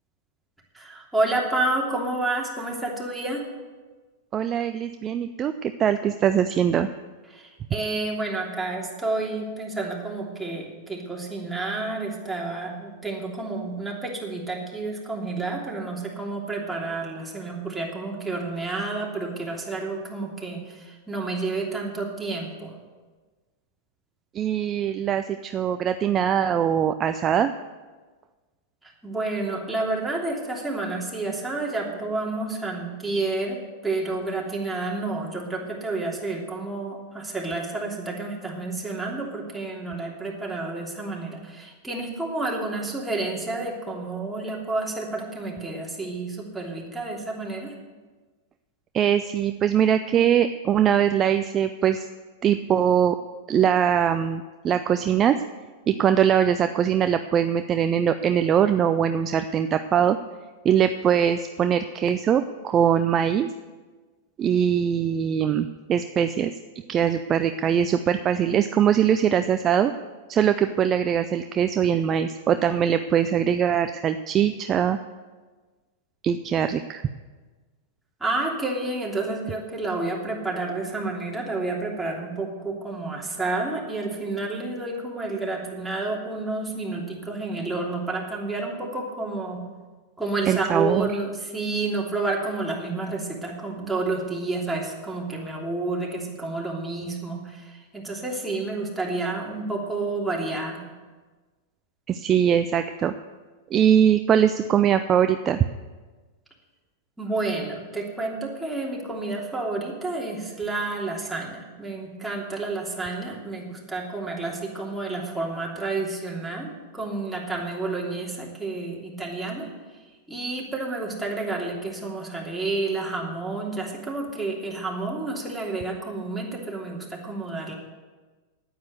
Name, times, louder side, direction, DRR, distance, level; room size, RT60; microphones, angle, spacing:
voice 1, 0.7-3.4 7.3-22.7 28.8-47.7 78.2-89.6 90.2-100.9 107.2-119.7 120.3-127.7, right 2 dB, 5° right, -3 dB, 3.1 m, -30 dB
voice 2, 4.3-6.9 24.3-27.5 48.9-52.1 52.4-53.2 53.5-55.4 55.9-60.2 60.6-63.5 64.4-66.5 66.9-69.9 70.3-75.0 76.2-77.0 90.5-91.1 102.1-103.1 103.7-105.6, right 9 dB, 30° right, 9 dB, 0.5 m, -22 dB
9.5 x 9.2 x 8.1 m, 1.3 s
hypercardioid pair, 95°, 0 cm